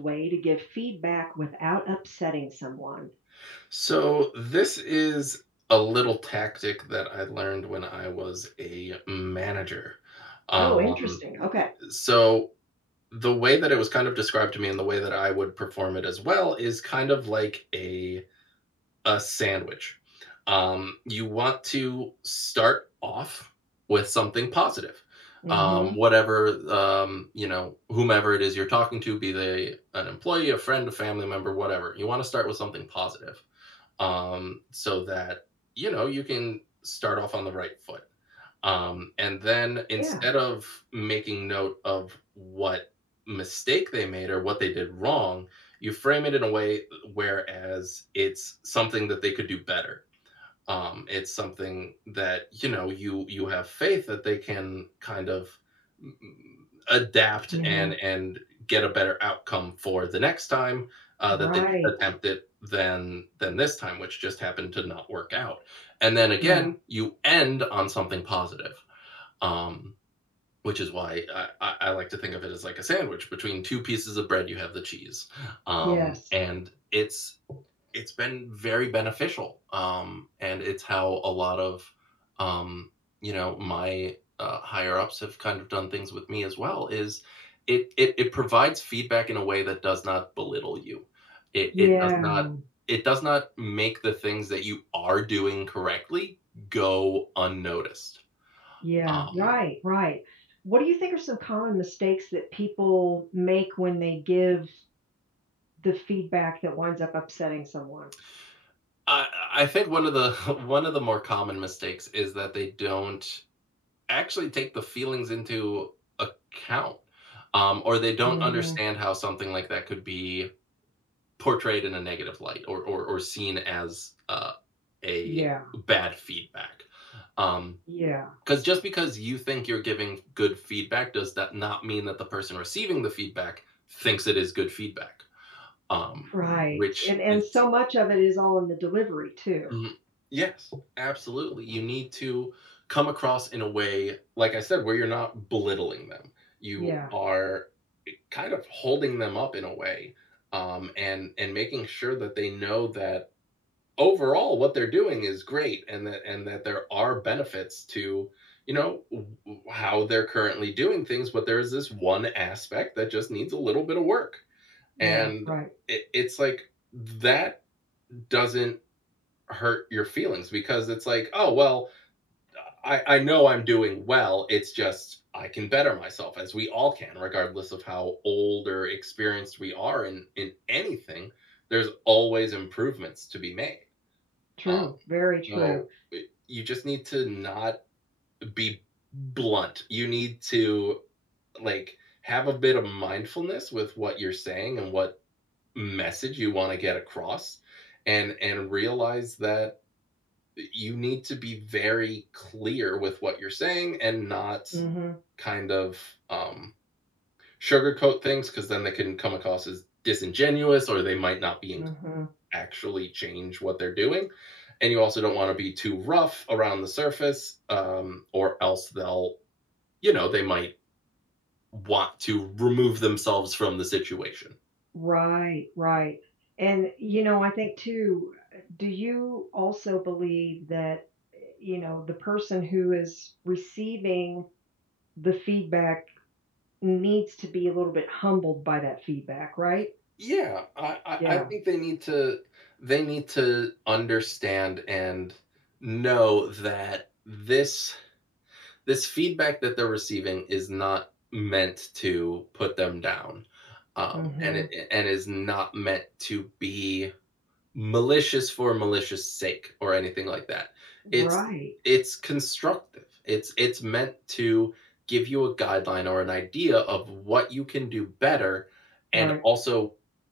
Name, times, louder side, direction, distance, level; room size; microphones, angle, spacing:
voice 1, 0.0-3.1 10.6-11.7 25.4-25.9 40.0-40.3 57.5-57.9 61.4-61.9 66.4-66.7 75.8-76.2 91.7-92.6 98.8-104.8 105.8-108.1 118.2-118.8 125.2-125.7 127.9-128.3 136.3-139.7 146.8-147.1 165.0-165.7 184.6-185.8 204.7-205.2 211.8-212.3 224.9-226.1 226.6-231.0 231.3-234.4 235.2-236.0 236.8-239.8 241.2-241.5 254.1-254.7 261.0-261.7 269.1-269.4, equal, 35° right, 1.6 m, -27 dB
voice 2, 3.3-5.4 5.7-11.2 11.9-12.4 13.1-18.2 19.0-19.9 20.2-23.5 23.9-33.3 33.6-35.3 35.8-36.6 36.8-38.0 38.4-42.1 42.4-42.8 43.3-45.4 45.8-50.0 50.7-55.4 56.0-56.5 56.9-58.4 58.7-62.4 62.7-68.7 69.0-69.9 70.6-77.6 77.9-81.9 82.4-82.8 83.2-84.1 84.4-91.0 91.5-92.4 92.9-98.1 98.6-98.8 99.1-99.3 108.2-108.5 109.1-113.4 114.1-115.9 116.5-116.9 117.2-120.5 121.4-124.5 125.0-125.4 125.9-126.7 126.9-127.7 128.5-133.5 133.9-135.1 135.4-136.3 136.7-137.4 139.7-139.9 140.3-140.7 141.0-146.2 146.6-147.6 148.3-150.1 150.5-153.2 154.0-158.2 158.7-164.3 165.0-165.5 165.9-166.6 166.9-167.5 168.1-168.7 169.5-171.8 172.5-181.3 181.7-183.7 184.7-184.8 185.5-185.8 186.1-186.2 186.5-187.7 188.4-188.8 189.1-190.9 191.5-191.8 192.2-195.1 195.8-199.7 200.6-204.8 205.4-206.7 207.6-209.8 210.0-211.8 212.5-219.3 220.0-220.7 221.7-224.4 240.2-242.4 242.8-245.4 245.8-247.0 247.3-248.0 248.5-251.0 251.3-257.1 257.7-259.5 259.8-261.2 261.8-262.8 263.2-264.7 265.1-268.6 269.1-269.9, equal, ahead, 4.1 m, -27 dB
9.3 x 5.0 x 3.2 m
head